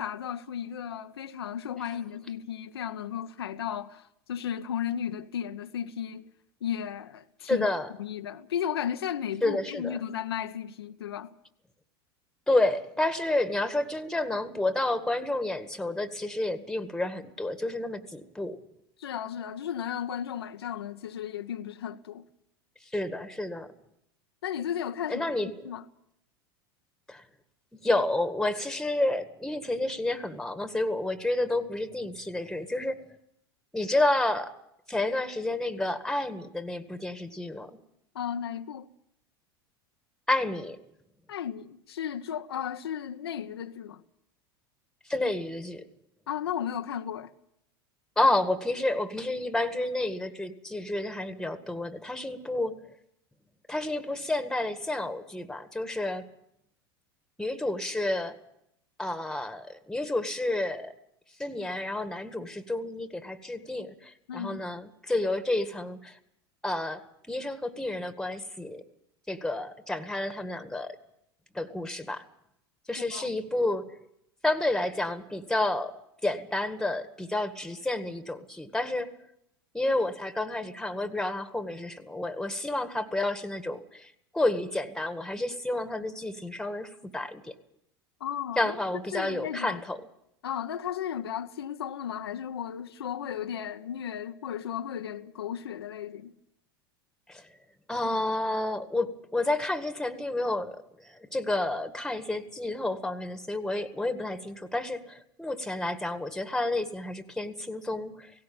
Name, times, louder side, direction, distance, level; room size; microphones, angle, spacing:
voice 1, 0.0-6.3 6.6-7.7 8.0-11.3 19.0-22.3 24.4-25.3 25.6-25.8 38.1-38.9 41.3-44.0 46.3-47.3 64.3-64.6 73.0-73.3 88.2-88.7 89.1-89.8 90.4-96.3, left 9 dB, 80° left, 1.0 m, -34 dB
voice 2, 7.5-7.9 9.4-10.0 12.5-18.6 22.9-23.7 25.1-25.5 27.1-27.2 27.8-33.0 33.7-34.5 34.9-37.7 40.3-40.8 45.1-45.8 48.2-52.8 53.7-56.2 57.4-58.4 59.0-60.9 61.4-66.2 66.6-67.0 67.3-68.8 69.3-71.0 71.5-72.2 72.9-73.9 74.4-75.9 76.2-79.1 79.7-87.5 88.6-90.0 97.3-97.5 97.9-108.3, left 2 dB, 5° left, 1.9 m, -30 dB
17.5 x 17.0 x 8.8 m
hypercardioid pair, 90°, 13 cm